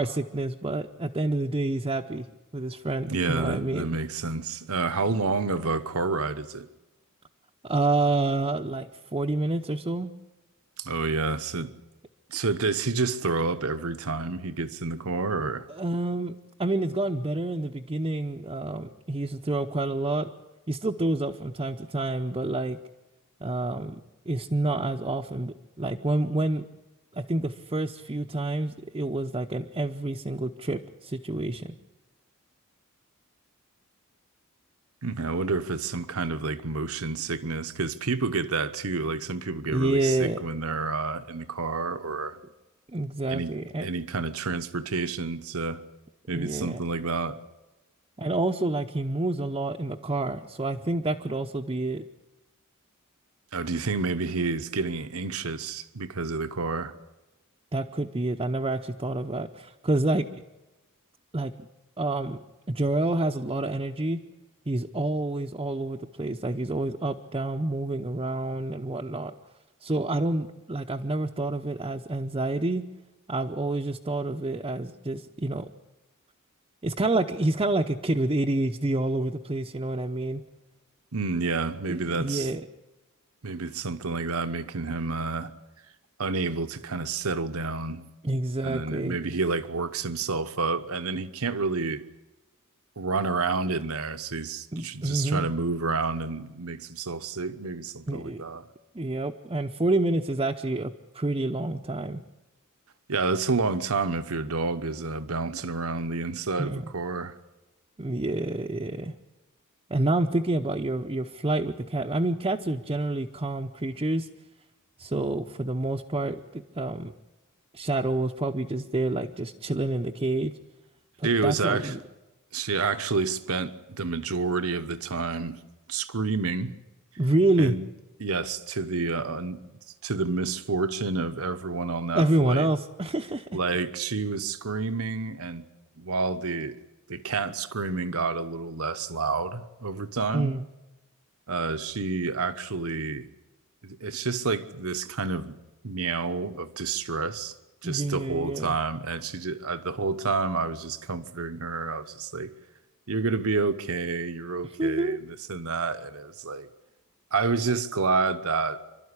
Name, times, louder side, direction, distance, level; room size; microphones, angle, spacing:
voice 1, 0.0-2.3 2.5-3.9 7.6-10.1 15.7-20.3 20.7-22.8 23.4-26.7 27.1-31.8 39.7-40.4 42.9-43.9 46.3-46.8 48.2-52.0 57.7-60.4 61.3-61.5 62.0-62.4 62.7-64.2 64.7-69.3 69.8-72.8 73.3-75.7 76.8-80.4 81.9-82.6 88.2-89.3 94.7-95.5 98.1-98.4 98.9-102.2 106.6-106.9 108.0-109.1 109.9-114.3 115.0-117.1 117.7-120.5 121.2-122.0 127.2-127.8 132.1-133.5 140.3-140.7 147.8-148.7 154.8-155.2, right 2 dB, 25° right, 0.7 m, -28 dB
voice 2, 3.1-6.7 10.8-11.7 12.3-15.7 35.0-42.4 43.3-43.5 43.8-45.8 46.3-47.4 53.5-56.9 81.1-82.5 83.4-85.5 86.2-88.0 88.6-92.0 93.0-98.6 103.1-107.3 121.2-122.0 122.5-125.6 125.9-126.7 127.6-127.9 128.2-129.6 130.0-132.7 133.5-135.6 136.0-136.8 137.1-140.5 141.5-143.3 143.8-145.6 145.8-147.5 147.8-152.5 153.1-156.7 157.3-158.8, right 4 dB, 80° right, 1.1 m, -29 dB
28.0 x 12.5 x 9.8 m
head